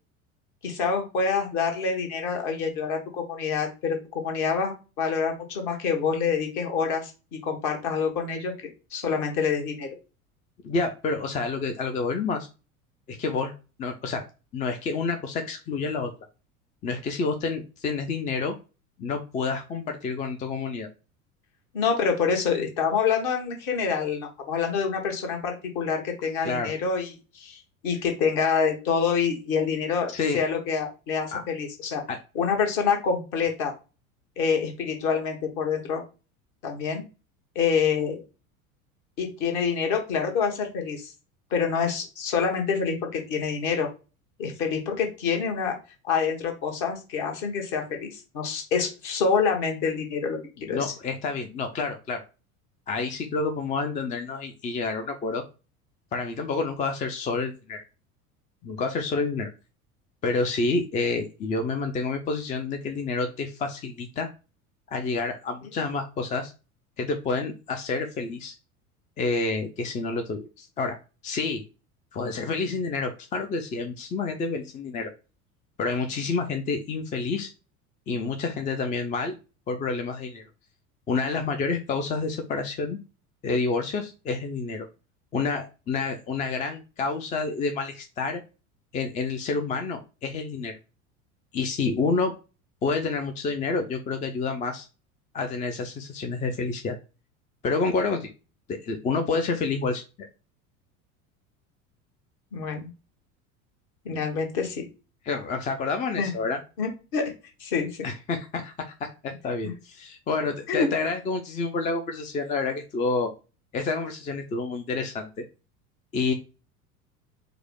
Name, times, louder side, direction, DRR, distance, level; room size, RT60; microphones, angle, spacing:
voice 1, 0.6-8.5 8.9-9.9 21.7-32.0 32.3-33.7 34.4-36.0 36.6-37.0 37.5-38.2 39.2-41.1 41.5-43.9 44.4-45.8 46.1-50.4 50.7-50.9 102.5-102.8 104.0-104.9 106.2-106.3 106.8-107.3 107.6-107.9 109.6-109.7 110.7-110.9, left 6 dB, 50° left, 3 dB, 1.4 m, -26 dB
voice 2, 10.6-12.5 13.1-13.5 13.8-14.3 14.5-16.1 16.8-18.5 19.0-20.9 26.4-26.7 30.1-30.4 31.3-31.4 32.1-32.2 50.7-52.2 52.9-55.4 56.1-57.8 58.6-59.5 60.2-64.3 64.9-66.5 67.0-68.5 69.2-71.0 71.2-71.6 72.1-75.1 75.8-77.5 78.1-79.4 79.7-80.4 81.1-83.0 83.4-84.9 85.3-88.4 88.9-90.8 91.5-92.3 92.8-94.9 95.3-96.9 97.6-98.3 98.7-100.3 105.3-106.6 108.0-113.3 113.7-115.3 116.1-116.3, left 4 dB, 20° left, 5 dB, 0.4 m, -28 dB
4.7 x 2.0 x 3.6 m, 0.30 s
figure-of-eight pair, 75°, 43 cm